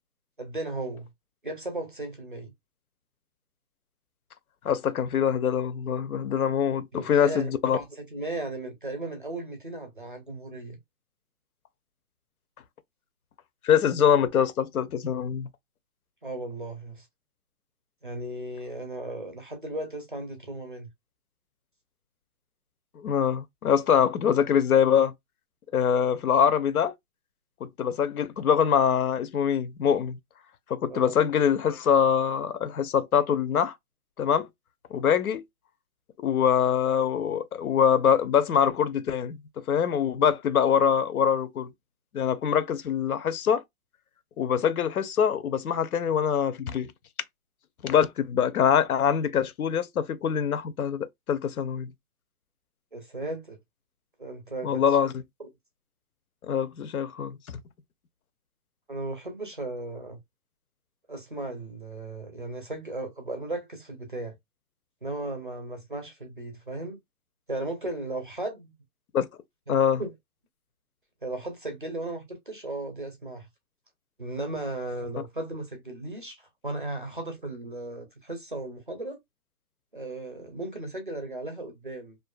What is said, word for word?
قدنا هو، جاب سبعة وتسعين في المية. اصلا كان في بهدله والله، بهدله موت، وفي ناس ازاي اتظلم. سبعة وتسعين في المية يعني من تقريبا من اول ميتين على على الجمهورية. في ناس اتظلمت يا اسطى في تالتة ثانوي. اه والله يا اسطى، يعني انا لحد دلوقتي يا اسطى عندي تروما منها. اه يا اسطى، أنا كنت بذاكر ازاي بقى؟ آه في العربي ده كنت بسجل، كنت باخد مع اسمه مين مؤمن، فكنت اه بسجل الحصة الحصة بتاعته النحو، تمام، وباجي و... وبسمع ريكورد تاني، انت فاهم، وبكتب بقى ورا ورا الريكورد، يعني اكون مركز في الحصة وبسجل الحصة وبسمعها تاني وانا في البيت وبكتب بقى. كان ع- عندي كشكول يا اسطى في كل النحو بتاع تالتة ثانوي دي. يا ساتر، انت كنت والله شاطر العظيم خالص. انا كنت شايف خالص. انا ما بحبش أ- اسمع ال يعني اسجل ابقى مركز في البتاع، انما ما ما اسمعش في البيت، فاهم؟ يعني ممكن لو حد بس اه يعني لو حد سجل لي وانا ما حضرتش، اه دي اسمعها. انما لو حد ما سجليش وانا قاعد حاضر في ال- في الحصه والمحاضره، آه، ممكن اسجل ارجع لها قدام.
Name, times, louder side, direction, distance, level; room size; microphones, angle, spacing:
voice 1, 0.4-1.1 1.4-2.5 6.9-10.8 16.2-17.1 18.0-20.9 30.9-31.1 52.9-53.6 54.2-55.0 55.4-55.5 58.9-60.2 61.1-64.3 65.0-67.0 67.5-68.7 69.7-70.1 71.2-73.5 74.2-79.2 79.9-82.2, right 2 dB, 35° right, 0.5 m, -36 dB
voice 2, 4.6-7.8 13.6-15.5 23.0-25.1 25.7-26.9 27.6-30.2 30.7-33.7 34.2-34.5 34.9-35.4 36.2-39.4 39.7-41.7 42.1-43.6 44.4-46.9 47.8-51.9 54.6-55.1 56.5-57.4 69.1-69.3 69.7-70.0, left 8 dB, 75° left, 0.6 m, -24 dB
2.4 x 2.3 x 2.3 m
hypercardioid pair, 175°, 44 cm